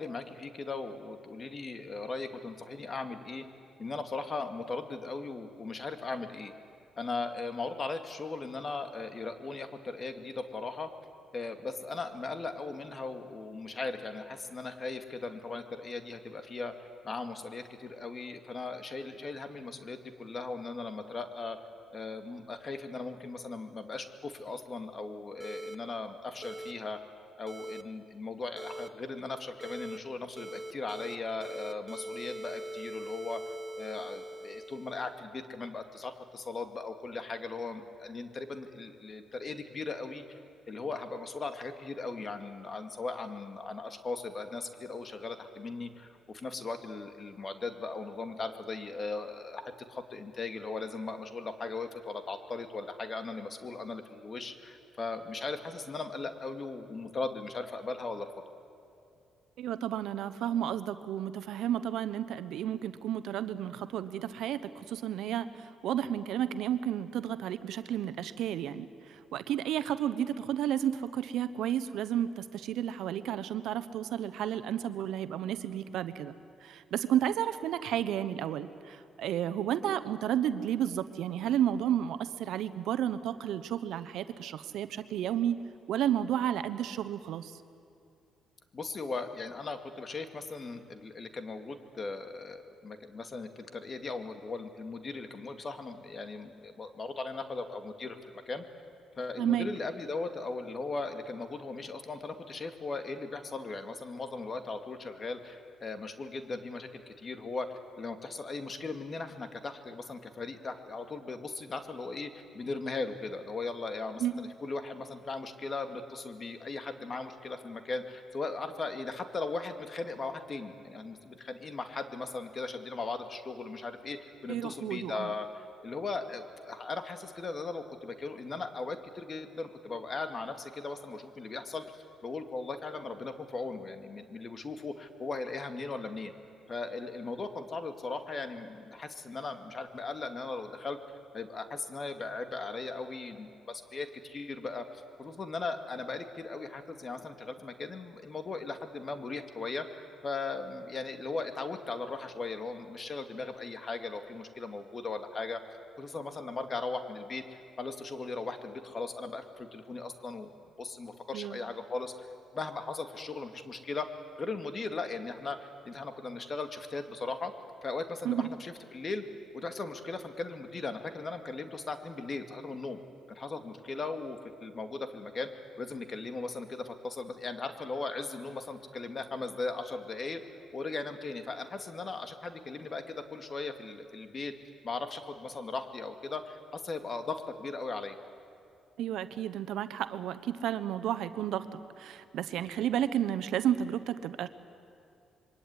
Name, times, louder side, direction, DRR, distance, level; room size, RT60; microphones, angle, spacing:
voice 1, 0.0-3.4 3.8-6.5 6.9-10.9 11.3-21.6 21.9-27.0 27.4-33.4 33.8-40.4 40.7-58.3 88.7-98.6 99.2-107.7 108.0-124.2 124.4-131.8 132.2-136.3 136.7-141.0 141.3-149.9 150.2-155.6 156.0-162.3 162.5-164.1 164.4-167.5 167.8-169.2 169.5-173.0 173.3-175.5 175.8-180.4 180.7-184.5 184.8-188.2, left 3 dB, 40° left, 7 dB, 2.3 m, -38 dB
sound 1, 25.4-25.8 26.4-26.7 27.5-27.8 28.6-28.9 29.6-30.0 30.4-31.2 31.4-35.1, right 1 dB, 20° right, 1.4 m, -42 dB
voice 2, 59.6-64.6 64.9-68.9 69.3-76.3 76.6-85.6 85.9-87.5 99.4-99.7 114.2-114.3 124.5-125.3 161.3-161.6 168.2-168.5 189.0-194.5, right 10 dB, 80° right, 12 dB, 1.1 m, -32 dB
26.5 x 23.0 x 9.7 m, 2.6 s
cardioid pair, 90°, 0 cm